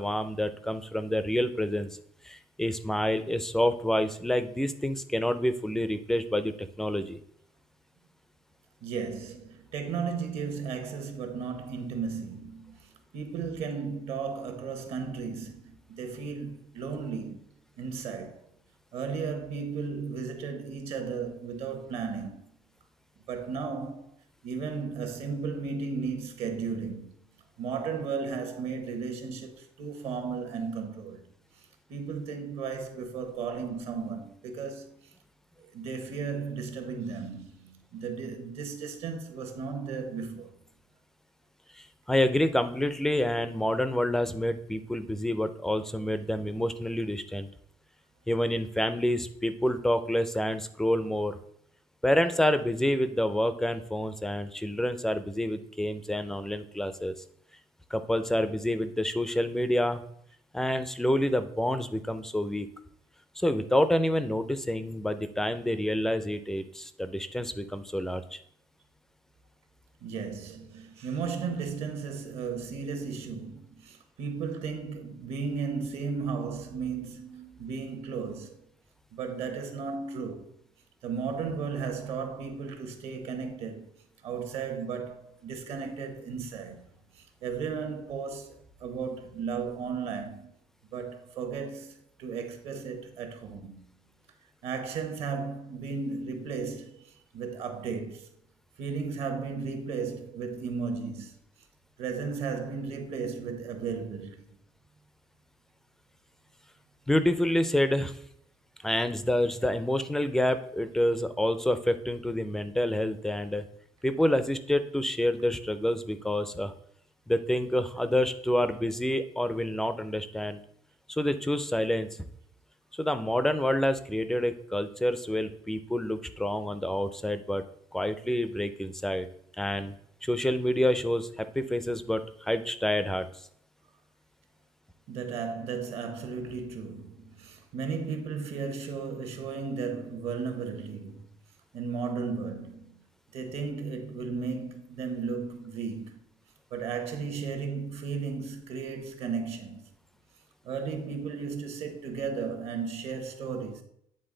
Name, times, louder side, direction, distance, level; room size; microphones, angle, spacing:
voice 1, 0.0-1.9 2.2-7.2 41.8-47.5 48.3-51.4 52.0-57.1 57.9-60.0 60.5-62.7 63.4-68.4 107.1-108.2 108.8-113.6 114.0-116.7 117.3-120.6 121.1-122.1 122.9-127.6 127.9-129.3 129.6-129.9 130.2-133.3, left 1 dB, 5° left, 0.4 m, -28 dB
voice 2, 8.8-17.4 17.8-18.5 18.9-22.5 23.3-24.1 24.4-27.1 27.6-31.2 31.5-35.1 35.6-40.6 70.0-78.6 79.1-80.6 81.0-83.9 84.2-86.8 87.1-90.5 90.9-93.8 94.6-98.3 98.8-101.4 102.0-104.4 135.1-141.3 141.7-143.0 143.3-146.2 146.7-149.9 150.6-153.8, right 5 dB, 65° right, 1.1 m, -35 dB
8.9 x 3.9 x 3.8 m
cardioid pair, 180°, 11 cm